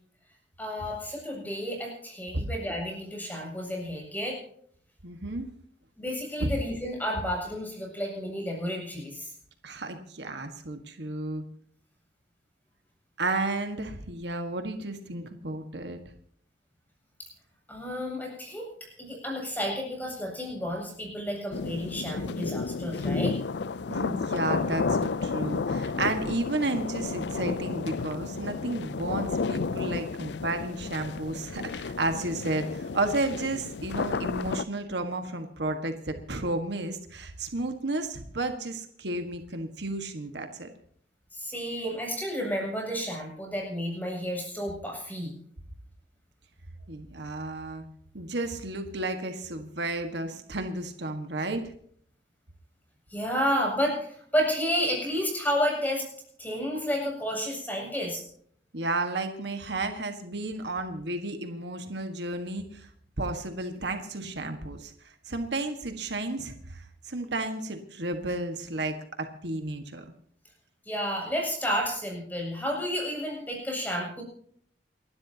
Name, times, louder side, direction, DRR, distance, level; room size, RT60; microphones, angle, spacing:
voice 1, 0.6-4.4 6.0-9.3 17.2-17.3 17.7-18.7 19.0-23.4 41.3-45.3 53.1-56.1 56.4-58.2 70.9-74.2, equal, 10° left, -1 dB, 7.1 m, -31 dB
voice 2, 5.0-5.5 9.6-11.4 13.2-16.0 23.9-40.7 46.9-47.8 48.1-51.7 58.7-62.9 63.2-70.0, right 2 dB, 70° right, 6 dB, 1.6 m, -32 dB
sound 1, 21.5-34.6, left 4 dB, 70° left, 0.5 m, -32 dB
29.0 x 12.5 x 2.9 m, 0.62 s
head